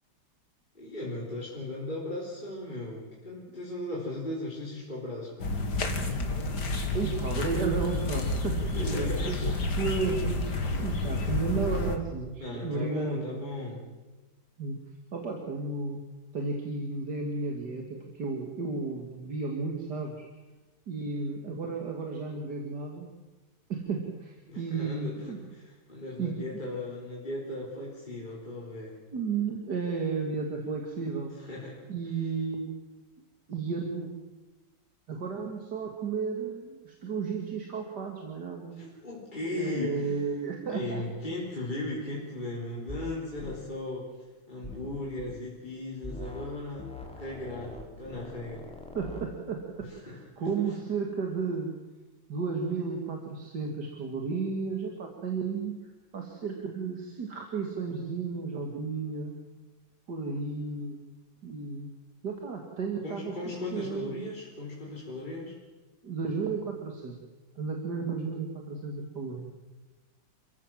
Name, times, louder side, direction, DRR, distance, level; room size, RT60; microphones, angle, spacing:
voice 1, 0.7-5.6 8.7-9.6 12.4-13.8 24.5-29.0 31.3-31.8 38.8-40.2 40.7-44.1 44.5-48.7 50.1-50.7 63.0-65.6, left 2 dB, 20° left, -5 dB, 4.1 m, -37 dB
sound 1, 5.4-12.0, left 2 dB, 50° left, 2.6 m, -30 dB
voice 2, 6.9-9.4 9.8-13.4 14.6-14.8 15.1-16.0 16.3-20.3 20.9-23.1 23.7-25.4 26.2-26.4 29.1-31.5 31.9-32.7 33.5-34.1 35.1-38.7 39.5-41.0 48.9-51.8 52.3-55.7 56.1-59.4 60.1-61.0 61.4-61.9 62.2-63.3 63.7-64.2 66.0-67.2 67.6-69.5, right 4 dB, 50° right, 2 dB, 2.9 m, -33 dB
sound 2, 42.9-43.1 43.4-43.6 44.6-45.4 46.0-46.5 46.8-49.3, left 2 dB, 5° left, 3.1 m, -42 dB
28.5 x 15.0 x 7.6 m, 1.2 s
omnidirectional pair, 2.3 m